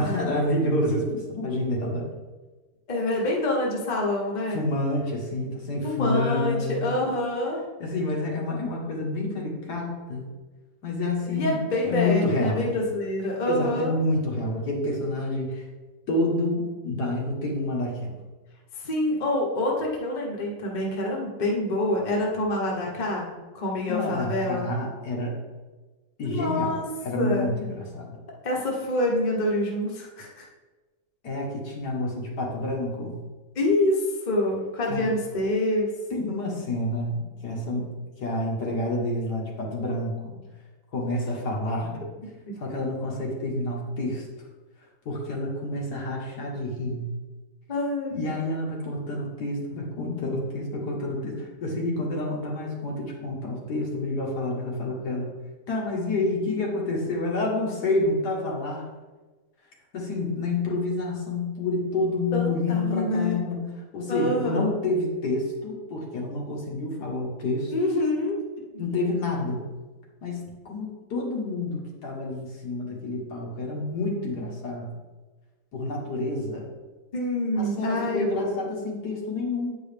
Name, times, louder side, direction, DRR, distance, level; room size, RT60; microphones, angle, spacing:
voice 1, 0.0-2.1 4.5-6.9 7.8-10.3 10.8-12.7 13.5-15.7 16.1-18.1 23.9-25.4 26.2-28.2 31.2-33.2 34.9-35.1 36.1-40.3 40.9-42.0 42.6-44.3 45.1-47.1 48.1-55.3 55.7-58.9 59.9-67.7 68.8-69.6 70.2-74.9 75.7-76.7 77.6-79.7, left 2 dB, 75° left, -2 dB, 1.9 m, -28 dB
voice 2, 2.9-4.6 5.8-7.7 11.3-13.9 18.7-23.3 23.5-24.7 26.2-26.8 27.2-27.5 28.4-30.4 32.1-32.2 33.5-35.9 42.5-42.6 47.7-48.2 62.3-63.4 64.1-64.7 67.7-68.4 77.1-78.5, left 1 dB, 30° left, -2 dB, 1.1 m, -26 dB
9.0 x 4.7 x 3.4 m, 1.2 s
omnidirectional pair, 1.8 m